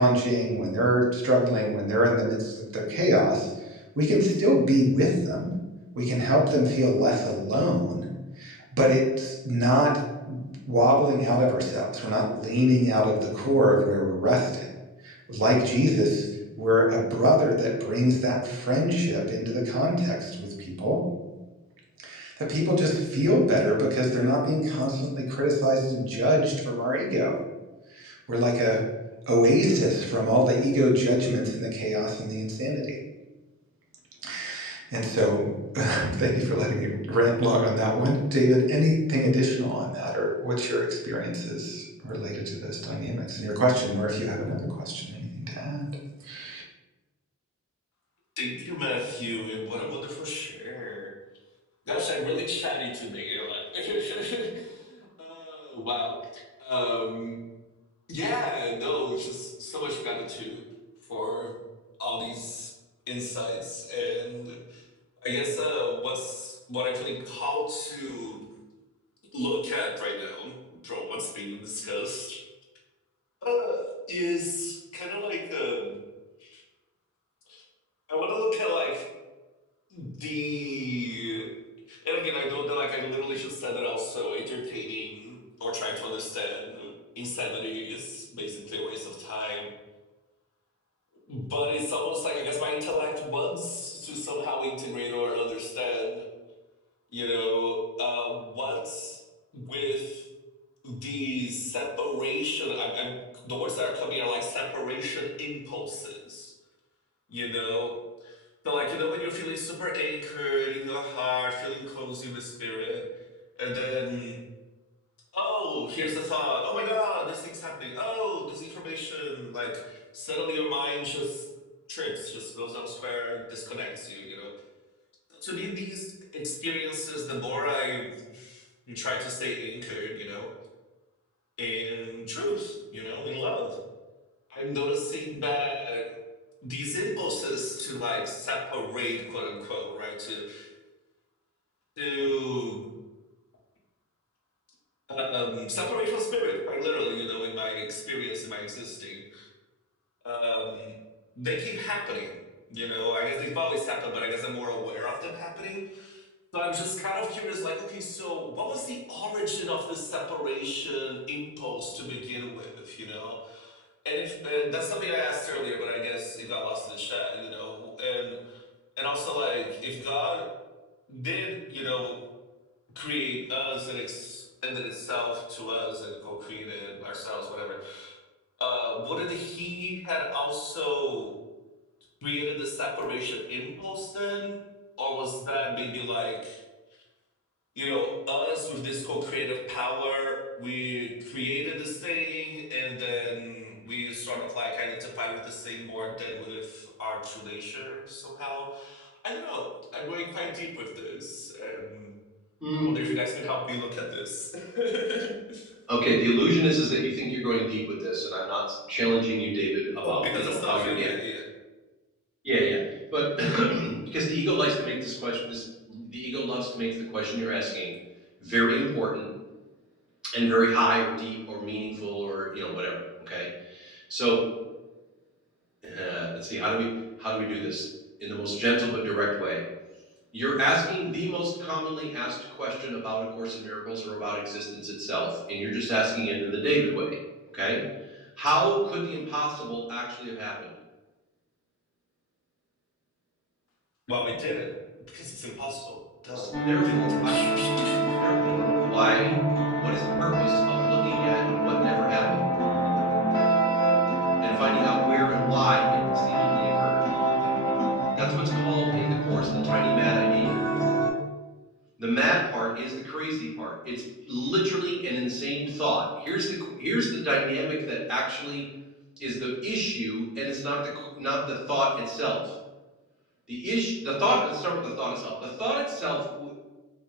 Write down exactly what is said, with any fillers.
challenging, when they're struggling, when they're in the midst of their chaos, we can still be with them. We can help them feel less alone, but it's not wobbling out of ourselves. We're not leaning out of the core of where we're rested. Like Jesus, we're a brother that brings that friendship into the context with people, that people just feel better because they're not being constantly criticized and judged from our ego. We're like a oasis from all the ego judgments and the chaos and the insanity. And so, thank you for letting me rant long on that one. David, anything additional on that, or what's your experiences related to those dynamics in your question, or if you have another question, anything to add? Thank you, Matthew. What a wonderful share. That was like really chatty today. uh, wow. Um, yeah, no, just so much gratitude for all these insights. And I guess uh, what's what I'm feeling called to look at right now from what's being discussed uh, is kind of like um, I want to look at like the and again I know that like I literally just said that also entertaining or trying to understand insanity is basically a waste of time. But it's almost like I guess my intellect wants to somehow integrate or understand, you know, uh, what's with the separation. I'm, I'm, the words that are coming are like separation impulses, you know. So like, you know, when you're feeling super anchored in your heart, feeling cozy with spirit, and then, oh, here's the thought, oh my God, this thing's happening. Oh, this information, like suddenly your mind just trips, just goes elsewhere, disconnects you, you know. To me, these experiences, the more I try to stay anchored, you know, in truth, you know, in love, I'm noticing that these impulses to like separate, quote unquote, right, to to um, separate from spirit, quite literally, you know, in my experience, in my existing, um, they keep happening. You know, I guess they've always happened, but I guess I'm more aware of them happening. So I'm just kind of curious, like, okay, so what was the origin of this separation impulse to begin with, you know? And if and that's something I asked earlier, but I guess it got lost in the chat, you know. And and also like if God did, you know, create us and extended itself to us and co-created ourselves, whatever, uh, wouldn't he had also created the separation impulse then? Or was that maybe like, you know, us with this co-creative power, we created this thing and then we sort of like identify with this thing more than with our true nature somehow? I don't know. I'm going quite deep with this. And I wonder if you guys can help me look at this. Okay, the illusion is, is that you think you're going deep with this, and I'm not challenging you, David, about oh, because that's not true. Yeah, yeah. Yeah, yeah. But because the ego likes to make this question, this the ego loves to make the question you're asking very important and very high or deep or meaningful or, you know, whatever. Okay. So uh, let's see, how do we how do we do this in the most gentle but direct way? You're asking the most commonly asked question about A Course in Miracles or about existence itself, and you're just asking it in the David way. Okay. How could the impossible actually have happened? Well, we did it because it's impossible. Therefore, therefore, why? What is the purpose of looking at what never happened and finding out where and why it seemingly occurred? That's what's called in the Course the tiny mad idea. The mad part is the crazy part. It's literally an insane thought. Here's the here's the dynamic that actually is the issue, and it's not the not the thought itself. The issue, the thought. Let's start with the thought itself. The thought itself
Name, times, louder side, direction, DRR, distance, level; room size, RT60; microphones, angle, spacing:
voice 1, 0.0-3.6 4.0-5.5 6.0-8.1 8.4-10.4 10.7-14.7 15.0-16.3 16.6-21.0 22.0-27.4 27.9-28.8 29.3-33.0 34.2-45.9 46.2-46.6, equal, 60° right, -1 dB, 0.6 m, -24 dB
voice 2, 48.4-51.1 51.9-57.4 58.1-60.6 61.1-61.6 62.0-62.7 63.1-64.8 65.2-68.5 69.3-70.5 70.8-72.4 73.4-73.8 74.1-76.0 76.4-76.6 77.5-77.6 78.1-79.1 79.9-81.5 81.9-89.7 91.3-96.3 97.1-99.2 99.5-100.3 100.8-103.1 103.4-106.5 107.3-107.9 108.2-108.4 108.6-113.0 113.6-114.4 115.3-121.4 121.9-124.5 125.3-130.5 131.6-133.8 134.5-136.1 136.6-140.7 142.0-142.8 145.1-149.5 150.2-150.9 151.4-152.4 152.7-156.2 156.5-168.6 169.0-170.5 171.1-172.2 173.0-178.2 178.6-181.3 182.2-184.6 185.0-186.6 187.8-202.1 202.7-205.7 210.0-211.5 244.1-244.7 245.1-246.0 246.2-246.5 246.8-248.2, left 2 dB, 85° left, -1 dB, 0.6 m, -32 dB
voice 3, 205.9-211.1 212.4-217.9 218.4-219.3 220.2-222.9 223.3-224.4 225.8-226.9 227.2-227.9 228.2-229.6 230.3-237.1 237.5-237.8 238.1-240.7 246.3-247.3 248.2-249.3 249.8-252.4 254.4-257.0 258.2-260.6 262.0-268.6 269.2-272.5 273.5-276.6, right 1 dB, 5° right, -10 dB, 1.1 m, -28 dB
sound 1, 246.5-261.1, right 2 dB, 15° left, 0.5 m, -25 dB
3.0 x 2.1 x 2.5 m, 1.1 s
head